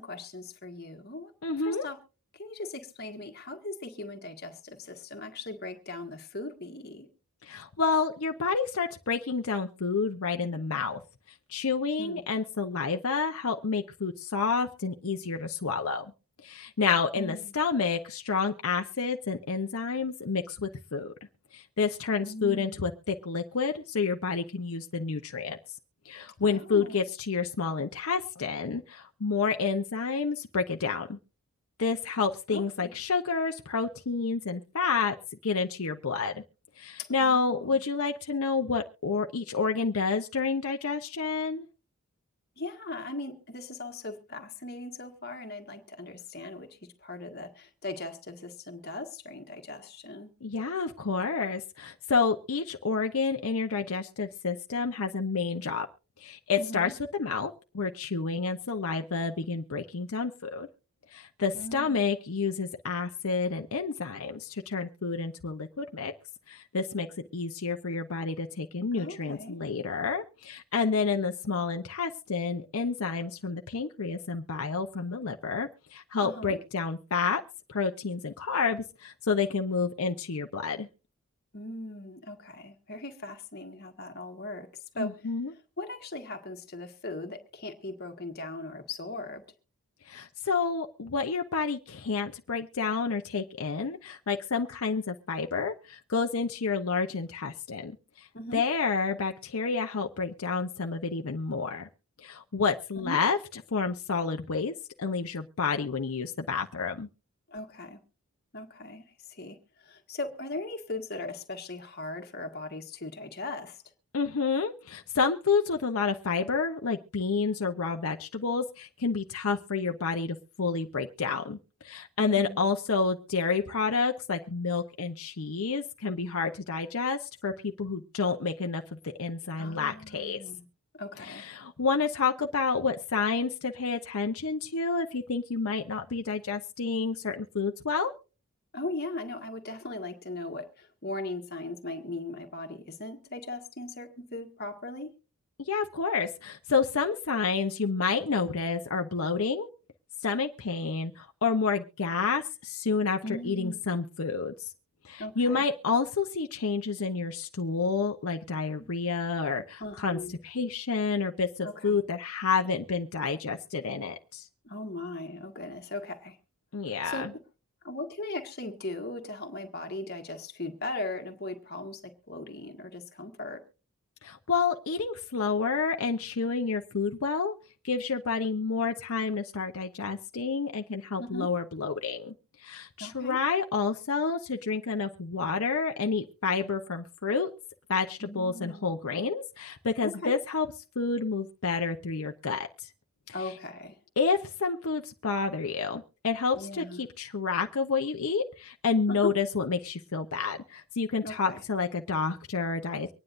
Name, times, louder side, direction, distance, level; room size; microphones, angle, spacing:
voice 1, 0.0-1.3 1.6-2.0 2.3-7.1 12.0-12.2 17.1-17.6 22.2-22.8 26.4-27.0 32.5-32.9 37.0-37.8 42.6-50.3 56.6-56.9 61.5-62.2 68.9-69.6 76.2-76.6 81.5-85.2 85.8-89.4 98.3-98.6 102.9-103.2 107.5-108.0 108.5-113.8 122.2-122.6 129.5-130.7 130.9-131.5 138.7-145.1 153.2-153.8 155.2-155.6 159.8-160.4 161.6-162.0 164.6-166.4 166.9-167.3 167.8-173.6 181.2-181.5 183.0-183.4 188.2-188.9 190.0-190.4 193.3-194.0 196.5-197.1 199.1-199.3 201.2-201.6, left 2 dB, 45° left, 1.5 m, -39 dB
voice 2, 1.4-1.9 7.4-11.0 11.5-16.1 16.4-21.1 21.5-25.8 26.0-31.2 31.8-35.1 35.4-36.4 36.8-41.7 50.4-55.9 56.2-56.9 57.2-60.7 61.1-66.1 66.5-67.1 67.3-77.4 77.7-80.9 85.0-85.5 90.0-101.9 102.2-103.4 103.7-107.1 114.1-130.4 131.2-138.1 145.6-149.7 150.2-153.2 153.4-154.7 155.0-160.2 160.4-164.5 166.7-167.3 174.2-177.5 177.8-187.5 187.9-190.7 191.0-192.9 193.3-193.4 194.2-203.1, left 5 dB, 75° left, 0.7 m, -29 dB
24.5 x 9.8 x 2.5 m
head